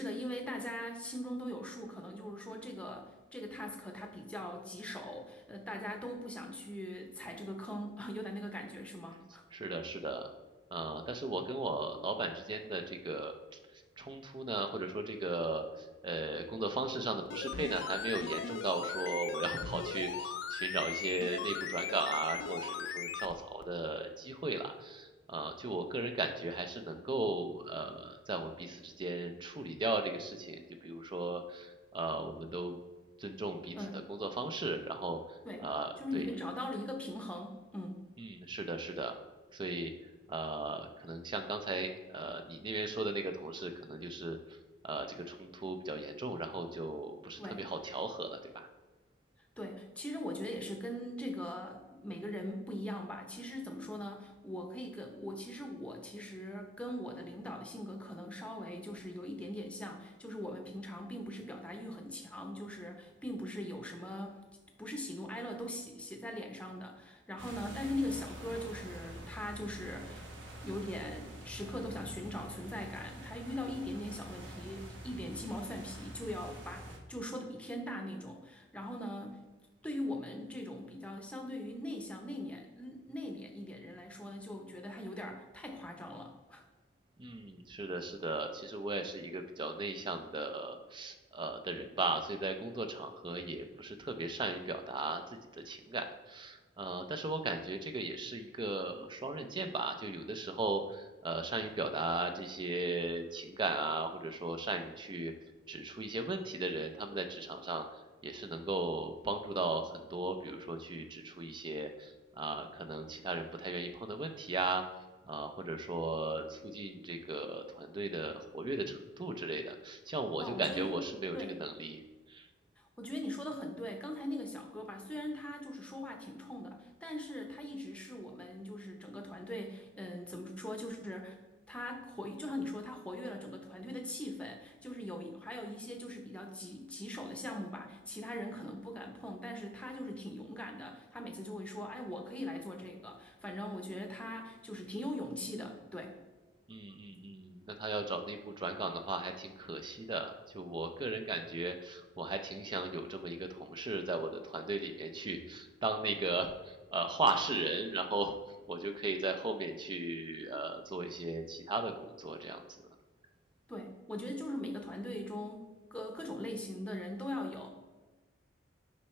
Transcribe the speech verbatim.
这个因为大家心中都有数，可能就是说这个这个 task 它比较棘手，呃，大家都不想去踩这个坑，有点那个感觉是吗？是的，是的，呃，但是我跟我老板之间的这个冲突呢，或者说这个呃工作方式上的不适配呢，还没有严重到说我要跑去寻找一些内部转岗啊，或者是说是跳槽的机会了。呃，就我个人感觉，还是能够呃在我们彼此之间处理掉这个事情。就比如说，呃，我们都尊重彼此的工作方式，然后对，呃就是你们对，找到了一个平衡，嗯。嗯，是的，是的，所以呃，可能像刚才呃你那边说的那个同事，可能就是呃这个冲突比较严重，然后就不是特别好对。调和了，对吧？对，其实我觉得也是跟这个每个人不一样吧。其实怎么说呢，我可以跟我其实我其实跟我的领导的性格可能稍微就是有一点点像，就是我们平常并不是表达欲很强，就是并不是有什么不是喜怒哀乐都写写在脸上的。然后呢，但是那个小哥就是他就是有点时刻都想寻找存在感，他遇到一点点小问题，一点鸡毛蒜皮就要把就说的比天大那种。然后呢，对于我们这种比较相对于内向、内敛、内敛一点人来说呢，就觉得他有点太夸张了。嗯，是的，是的，其实我也是一个比较内向的，呃的人吧，所以在工作场合也不是特别善于表达自己的情感，呃，但是我感觉这个也是一个双刃剑吧，就有的时候，呃，善于表达这些情感啊，或者说善于去指出一些问题的人，他们在职场上也是能够帮助到很多，比如说去指出一些啊，可能其他人不太愿意碰的问题啊。啊，或者说促进这个团队的活跃的程度之类的。像我就哦，我觉得感觉我是没有这个对，能力。我觉得你说的很对，刚才那个小哥吧，虽然他就是说话挺冲的，但是他一直是我们就是整个团队，嗯，怎么说，就是他活，就像你说，他活跃了整个团队的气氛，就是有一还有一些就是比较棘棘手的项目吧，其他人可能不敢碰，但是他就是挺勇敢的，他每次就会说，哎，我可以来做这个，反正我觉得他就是挺有勇气的，对。嗯嗯嗯，那他要找内部转岗的话，还挺可惜的。就我个人感觉，我还挺想有这么一个同事在我的团队里面去当那个呃话事人，然后我就可以在后面去呃做一些其他的工作，这样子。对，我觉得就是每个团队中各各种类型的人都要有，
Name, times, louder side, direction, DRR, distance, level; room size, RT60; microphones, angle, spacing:
voice 1, 0.0-9.4 33.7-34.0 35.4-35.7 36.0-38.0 47.4-47.7 49.6-64.4 64.8-70.3 70.6-79.4 79.8-86.6 120.4-121.0 121.3-121.6 122.8-131.4 131.7-146.2 163.7-167.7, left 1 dB, 5° left, 2 dB, 0.8 m, -41 dB
voice 2, 9.5-10.3 10.7-32.8 33.2-36.3 38.2-39.1 39.5-39.9 40.3-44.6 44.8-48.7 87.2-105.3 105.7-114.8 115.2-122.0 122.3-122.5 146.7-162.8, right 2 dB, 25° right, 7 dB, 0.5 m, -37 dB
sound 1, 17.3-23.3 23.6-23.7, left 7 dB, 75° left, 0.4 m, -39 dB
sound 2, 67.4-77.0, right 1 dB, 80° right, 1.2 m, -47 dB
8.6 x 5.5 x 3.2 m, 1.3 s
head